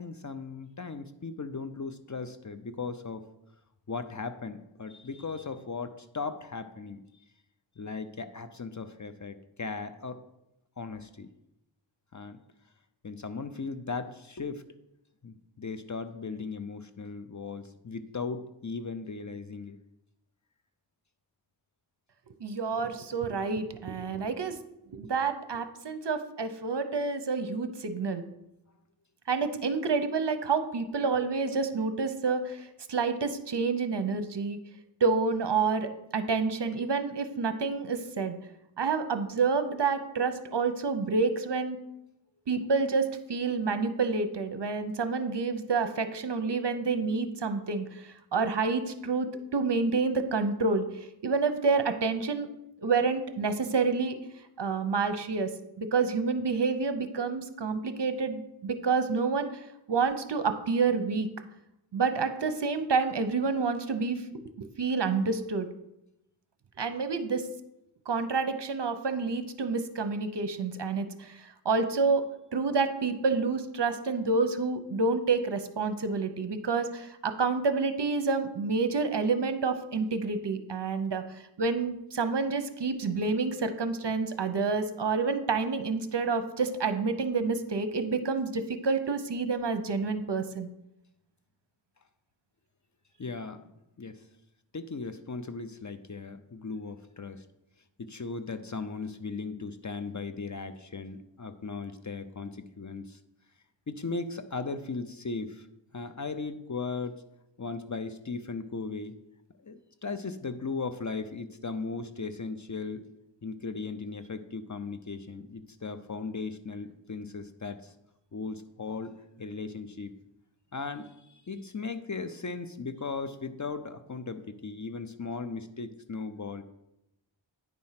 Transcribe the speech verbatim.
think sometimes people don't lose trust because of what happened, but because of what stopped happening, like absence of effort, care, or honesty. And when someone feels that shift, they start building emotional walls without even realizing it. You're so right. And I guess that absence of effort is a huge signal. And it's incredible, like how people always just notice the slightest change in energy, tone, or attention, even if nothing is said. I have observed that trust also breaks when people just feel manipulated, when someone gives the affection only when they need something, or hides truth to maintain the control, even if their attention weren't necessarily uh, malicious, because human behavior becomes complicated because no one wants to appear weak, but at the same time everyone wants to be feel understood. And maybe this contradiction often leads to miscommunications, and it's also true that people lose trust in those who don't take responsibility, because accountability is a major element of integrity. And uh, when someone just keeps blaming circumstance, others, or even timing instead of just admitting the mistake, it becomes difficult to see them as genuine person. Yeah, yes. Taking responsibility is like a glue of trust. It shows that someone is willing to stand by their action, acknowledge their consequence, which makes other feel safe. Uh, I read quotes once by Stephen Covey. Trust is the glue of life. It's the most essential ingredient in effective communication. It's the foundational principle that holds all relationship, and it makes a sense because without accountability, even small mistakes snowball.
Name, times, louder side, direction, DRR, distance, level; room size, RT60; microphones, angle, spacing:
voice 1, 0.0-3.2 3.9-7.0 7.8-10.2 10.8-11.3 12.1-12.4 13.0-14.6 15.2-19.8 93.2-93.6 94.0-94.2 94.7-97.4 98.0-103.2 103.9-105.7 105.9-107.2 107.6-109.1 109.6-113.0 113.4-117.9 118.3-120.1 120.7-126.6, left 4 dB, 40° left, 10 dB, 0.5 m, -37 dB
voice 2, 22.4-24.6 24.9-28.2 29.3-34.6 35.0-38.4 38.8-41.8 42.5-52.5 52.8-54.2 54.6-55.5 55.8-61.3 61.9-65.7 66.8-67.5 68.1-72.2 72.5-90.7, right 4 dB, 55° right, 9 dB, 0.8 m, -28 dB
9.6 x 4.3 x 5.7 m, 0.87 s
wide cardioid pair, 60°, 49 cm